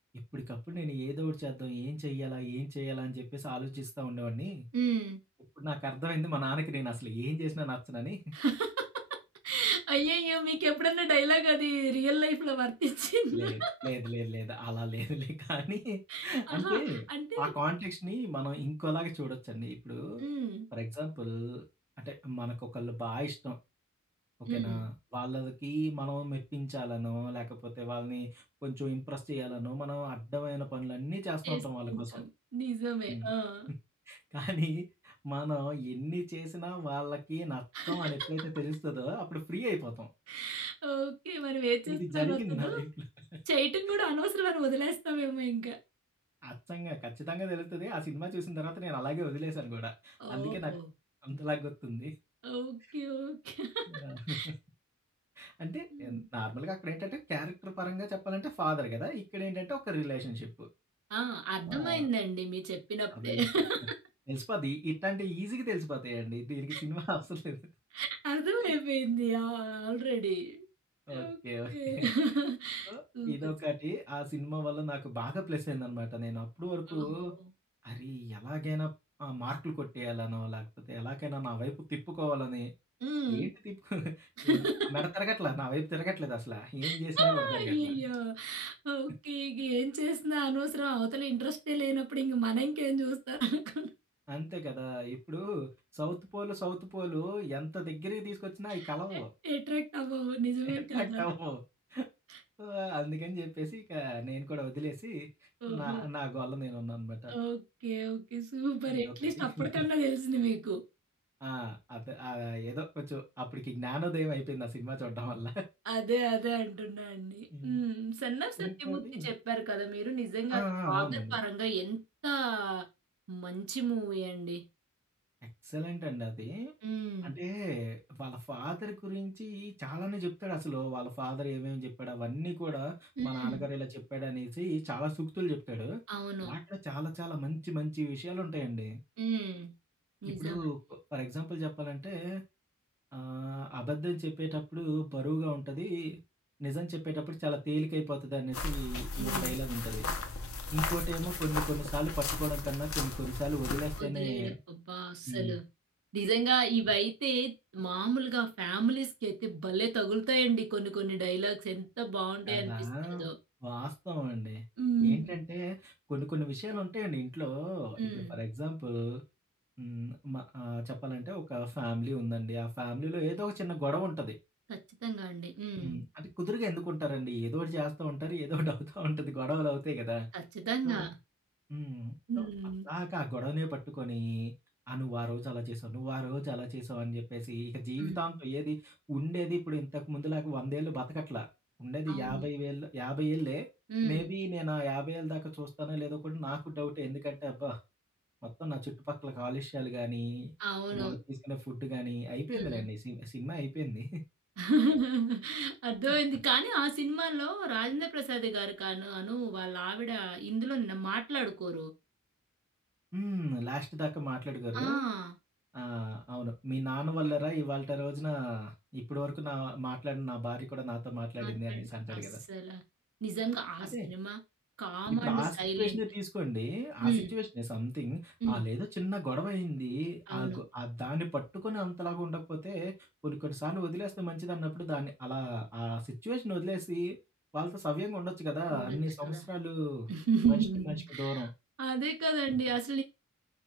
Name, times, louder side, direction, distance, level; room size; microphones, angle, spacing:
voice 1, 0.3-4.7 5.6-8.4 13.3-17.1 17.4-20.2 20.7-21.6 22.0-23.6 24.5-32.2 33.1-33.3 33.7-33.8 34.1-40.1 41.9-43.4 46.4-50.8 51.2-52.2 53.9-54.6 55.4-60.7 61.7-62.1 63.1-63.4 64.3-67.6 68.6-68.7 71.1-72.1 72.9-77.3 77.8-82.7 83.3-84.6 84.9-87.9 94.3-99.3 100.9-101.6 101.9-102.1 102.6-105.3 105.7-107.3 108.9-109.8 111.4-115.7 117.5-117.8 118.6-119.3 120.5-121.4 125.6-126.7 127.2-136.0 136.4-139.0 140.3-140.8 141.1-142.4 143.1-146.2 146.6-150.1 150.7-154.6 155.3-155.6 162.5-163.3 163.6-164.6 165.0-169.2 169.8-174.4 175.8-180.3 180.8-181.1 181.7-182.5 182.8-184.5 184.9-191.5 191.8-193.7 194.0-197.8 198.4-200.5 200.9-204.2 213.1-215.0 215.7-222.4 223.8-224.1 225.1-232.9 233.2-237.2 237.5-240.1 240.5-241.5, equal, 10° right, 0.6 m, -36 dB
voice 2, 4.7-5.2 8.3-9.2 9.4-13.9 16.1-16.8 17.1-17.5 20.2-20.7 24.5-24.9 31.4-33.7 37.7-38.3 40.3-42.8 43.5-45.8 50.2-50.9 52.4-53.9 54.3-54.5 55.9-56.3 61.1-64.0 66.7-66.8 67.9-70.6 71.1-71.4 71.7-73.5 76.9-77.5 83.0-83.5 84.5-84.9 86.8-93.9 98.7-101.3 105.6-106.1 107.3-110.8 115.9-122.9 123.3-124.7 126.8-127.3 133.2-133.7 136.1-136.6 139.2-139.7 140.2-140.6 149.1-149.6 154.0-155.7 156.1-163.4 164.8-165.4 168.0-168.4 174.7-176.0 180.3-181.2 182.3-182.9 188.0-188.2 192.1-192.5 193.9-194.3 200.6-201.2 202.5-202.9 204.6-211.9 214.7-215.4 221.4-222.8 223.2-224.4 224.8-226.0 227.0-227.3 228.4-228.6 230.3-230.6 238.7-239.0 239.2-239.5 240.1-241.4 241.8-243.0, right 4 dB, 75° right, 0.6 m, -32 dB
sound 1, 148.5-154.0, left 3 dB, 70° left, 0.6 m, -36 dB
4.4 x 2.2 x 2.3 m
head